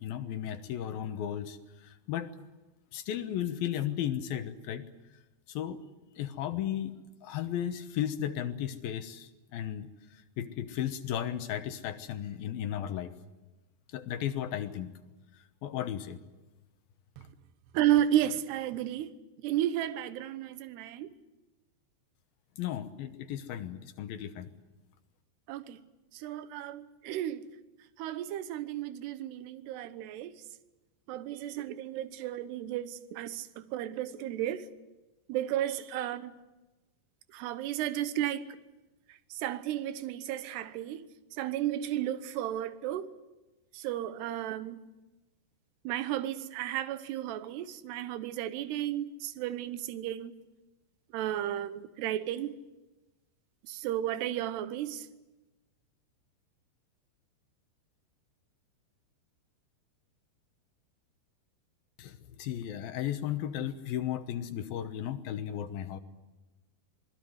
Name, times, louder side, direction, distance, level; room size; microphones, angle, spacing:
voice 1, 0.0-2.3 2.9-4.9 5.5-5.8 6.2-6.9 7.2-13.1 13.9-14.9 15.3-16.2 22.6-24.5 62.0-66.0, left 10 dB, 70° left, 2.6 m, -35 dB
voice 2, 17.7-19.2 19.4-21.1 25.5-25.8 26.1-27.5 28.0-30.4 31.1-34.7 35.3-36.3 37.3-38.5 39.1-41.1 41.4-43.1 43.7-44.8 45.8-50.3 51.1-52.6 53.7-55.1, right 12 dB, 75° right, 3.1 m, -33 dB
26.5 x 20.0 x 8.0 m
omnidirectional pair, 4.9 m